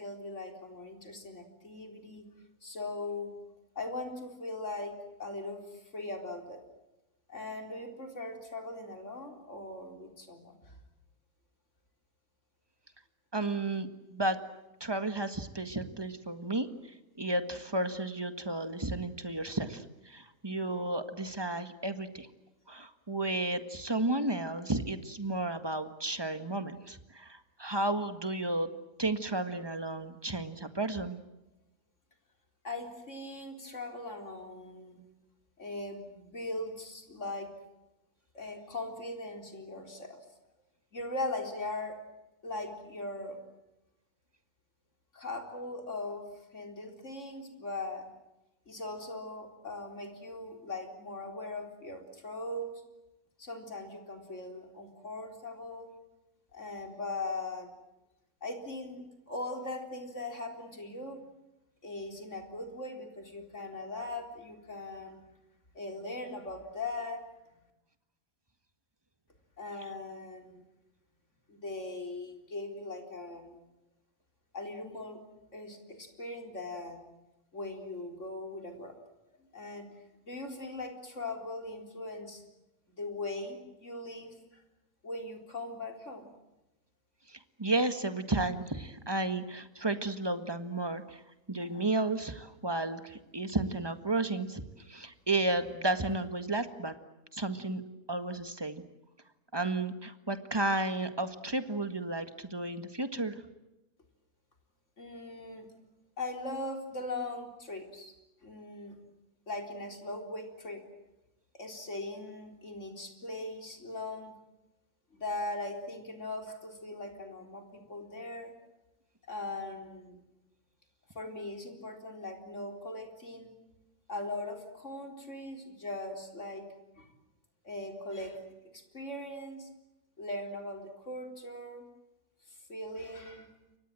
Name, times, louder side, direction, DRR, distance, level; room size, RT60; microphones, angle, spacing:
voice 1, 0.0-2.3 2.6-3.4 3.8-6.6 7.3-10.8 32.6-35.0 35.6-37.6 38.3-40.2 40.9-42.0 42.4-43.4 45.1-48.1 48.7-52.8 53.4-55.9 56.5-57.7 58.4-61.3 61.8-65.2 65.7-67.2 69.6-70.6 71.5-73.6 74.5-75.2 75.5-77.1 77.5-79.0 79.5-79.9 80.2-82.4 83.0-84.6 85.0-86.3 91.6-91.8 105.0-105.7 106.2-108.1 108.4-109.0 109.5-110.9 111.5-114.4 115.1-118.5 119.3-120.2 121.1-123.5 124.1-126.7 127.0-127.1 127.6-128.4 128.7-129.7 130.2-131.8 132.5-133.5, left 2 dB, 55° left, 4 dB, 4.4 m, -40 dB
voice 2, 13.3-14.4 14.8-16.7 17.1-22.3 22.7-28.7 29.0-31.2 87.3-91.2 91.5-96.9 97.3-97.8 98.1-98.8 99.5-103.4, right 2 dB, 15° right, 9 dB, 1.7 m, -33 dB
29.0 x 24.0 x 7.7 m, 0.96 s
omnidirectional pair, 1.5 m